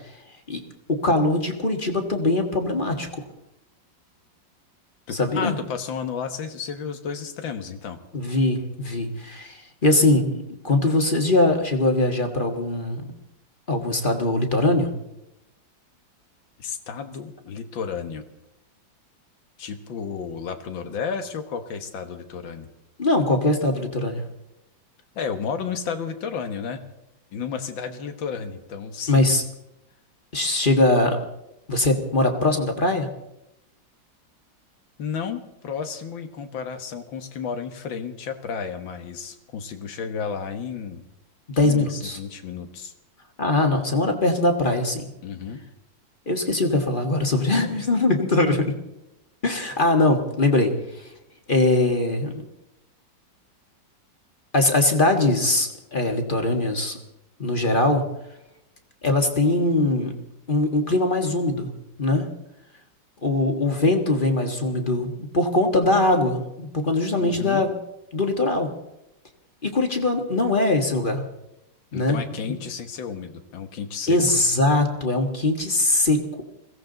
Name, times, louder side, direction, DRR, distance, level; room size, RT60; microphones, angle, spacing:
voice 1, 0.9-3.2 5.1-5.6 8.1-13.1 13.7-14.9 23.0-24.2 29.1-29.4 30.3-31.2 31.7-33.1 41.6-42.2 43.4-45.1 46.3-48.7 49.4-51.1 51.5-52.3 54.5-57.0 57.4-58.0 59.0-60.2 60.5-61.7 62.0-62.3 63.2-67.7 68.1-68.7 69.6-71.2 71.9-72.2 72.5-72.6 74.1-76.4, left 2 dB, 30° left, 4 dB, 1.6 m, -21 dB
voice 2, 5.1-8.0 16.6-18.3 19.6-22.7 25.2-26.8 27.3-29.2 35.0-41.0 41.6-42.9 45.2-45.6 67.2-67.7 71.9-74.2, left 6 dB, 90° left, 8 dB, 2.1 m, -32 dB
21.5 x 16.0 x 4.0 m, 0.88 s
omnidirectional pair, 2.0 m